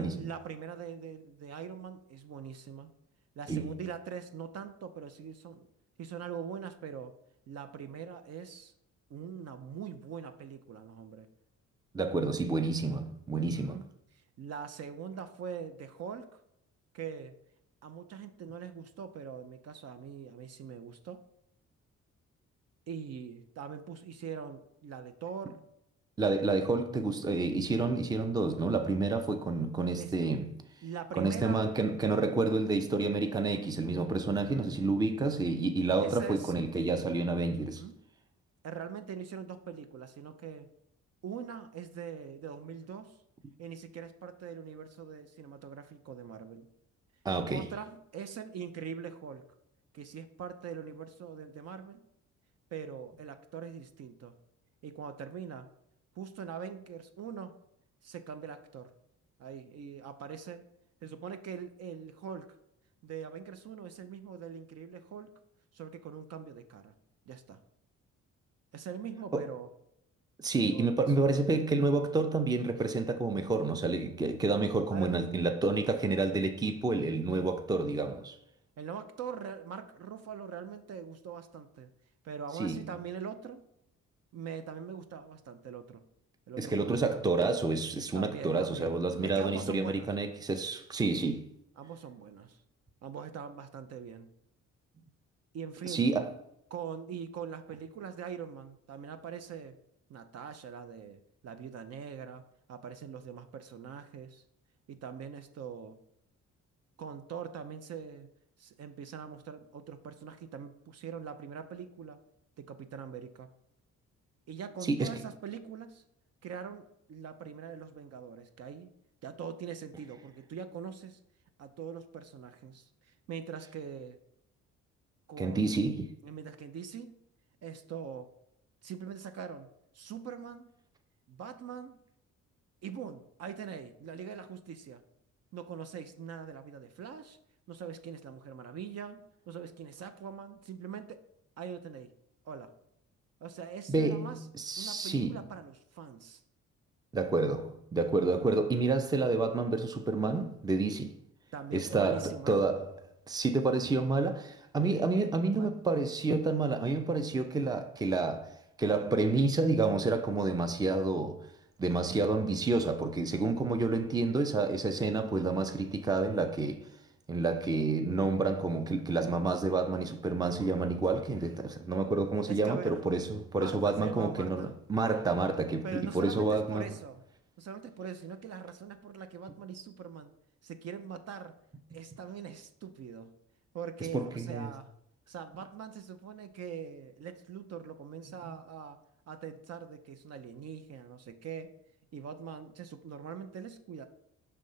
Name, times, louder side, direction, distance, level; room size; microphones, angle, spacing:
voice 1, 0.0-2.9 3.4-5.6 6.0-7.1 7.5-8.7 9.1-11.3 13.3-13.8 14.1-16.4 16.9-17.4 17.8-21.2 22.9-25.6 30.0-30.4 30.8-31.6 34.3-34.7 36.0-36.5 37.7-38.0 38.6-40.7 41.2-43.2 43.6-46.7 47.5-49.5 49.9-52.0 52.7-54.3 54.8-55.7 56.2-57.6 58.0-58.9 59.4-60.6 61.0-62.6 63.0-65.3 65.7-66.9 67.3-67.6 68.7-69.7 70.6-71.1 74.9-75.2 78.8-81.9 82.2-83.6 84.3-86.0 86.5-86.9 88.1-89.0 89.2-90.1 91.8-92.6 93.0-94.3 95.5-96.0 96.7-99.8 100.1-102.4 102.7-104.4 104.9-106.0 107.0-108.3 108.6-112.2 112.6-113.5 114.5-116.0 116.4-118.9 119.2-121.2 121.6-124.2 125.3-125.7 126.2-127.1 127.6-128.3 128.8-129.7 129.9-130.7 131.3-132.0 132.8-135.0 135.5-137.4 137.7-141.2 141.6-142.1 142.4-142.8 143.4-144.5 144.8-146.4 151.5-152.8 155.6-155.7 172.5-173.0 173.5-174.7 175.8-177.2 177.6-180.3 180.6-181.6 181.9-183.3 183.7-184.9 185.3-189.0 189.3-191.7 192.1-194.1, right 7 dB, 55° right, 0.6 m, -42 dB
voice 2, 11.9-13.8 26.2-30.5 31.2-37.8 47.2-47.7 69.3-69.4 70.4-78.3 82.6-82.8 86.6-91.5 95.8-96.3 114.9-115.1 125.4-126.1 143.9-145.4 147.1-151.1 151.7-152.9 153.3-158.5 158.8-161.4 161.8-166.9 167.3-176.9 184.1-184.7, right 3 dB, 15° right, 0.5 m, -29 dB
5.1 x 3.3 x 5.5 m
cardioid pair, 90°, 30 cm